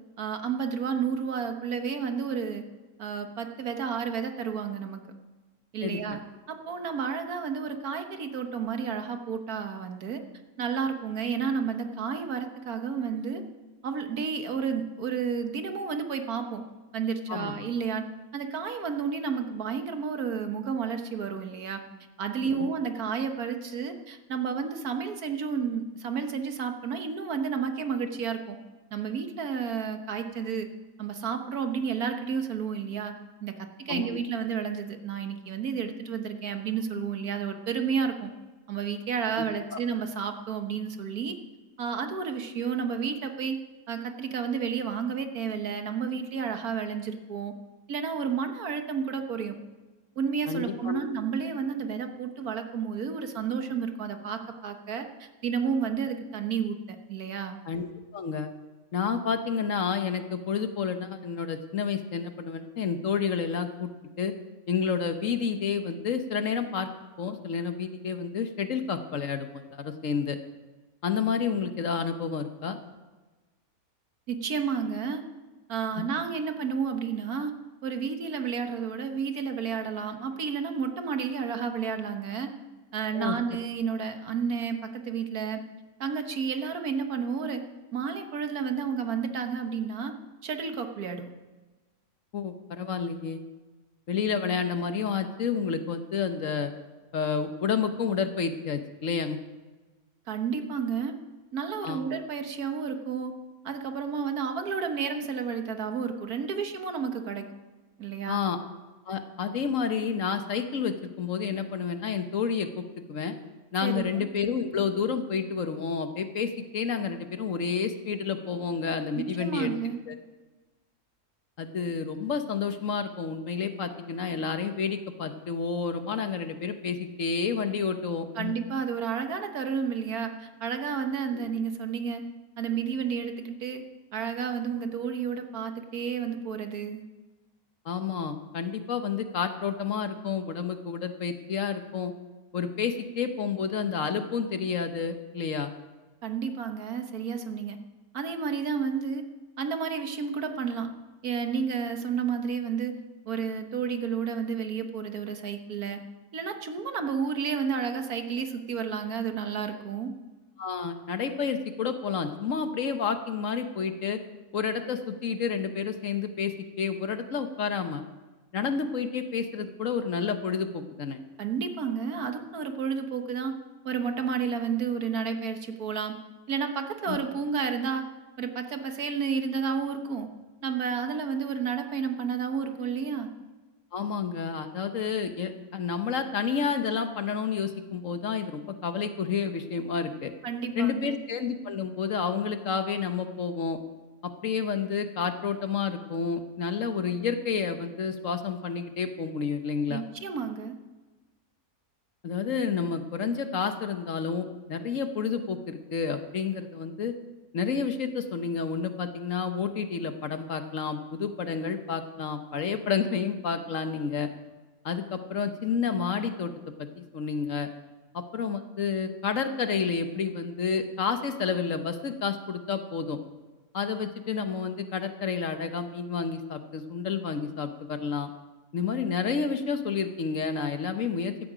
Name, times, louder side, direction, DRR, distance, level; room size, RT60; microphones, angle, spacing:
voice 1, 0.2-2.6 3.0-5.0 5.7-6.2 6.5-10.2 10.6-13.4 13.8-16.6 16.9-18.0 18.3-21.8 22.2-28.6 28.9-30.7 31.0-33.1 33.4-38.3 38.7-41.4 41.8-43.6 43.9-47.5 47.9-49.6 50.2-57.6 74.3-75.2 75.7-77.5 77.8-82.5 82.9-85.6 86.0-87.6 87.9-90.1 90.4-91.3 100.3-101.1 101.5-103.3 103.6-107.4 108.0-108.4 113.8-114.3 119.2-120.0 128.3-132.2 132.6-133.8 134.1-137.0 146.2-147.8 148.1-149.2 149.6-150.9 151.2-153.0 153.3-156.0 156.3-160.1 171.4-173.5 173.8-176.2 176.5-178.0 178.4-180.3 180.6-183.3 190.4-191.2 199.9-200.8, right 6 dB, 85° right, 6 dB, 1.7 m, -31 dB
voice 2, 33.9-34.2 39.4-39.5 39.7-39.8 50.5-51.0 57.7-57.9 58.1-58.5 58.9-63.9 64.2-64.3 64.7-66.9 67.2-70.4 71.0-72.8 76.0-76.1 83.1-83.4 92.3-93.4 94.1-96.7 97.1-99.4 101.8-102.0 108.3-108.6 109.1-113.4 113.7-119.8 120.1-120.2 121.6-128.5 131.3-131.4 137.8-142.1 142.5-145.7 160.6-164.2 164.5-168.1 168.5-171.2 177.1-177.2 183.9-190.3 190.8-193.8 194.2-200.0 202.2-207.1 207.5-214.3 214.8-216.5 216.8-217.7 218.1-223.2 223.7-228.3 228.7-231.5, left 6 dB, 65° left, 8 dB, 1.3 m, -30 dB
16.0 x 13.0 x 5.0 m, 1.2 s
omnidirectional pair, 1.5 m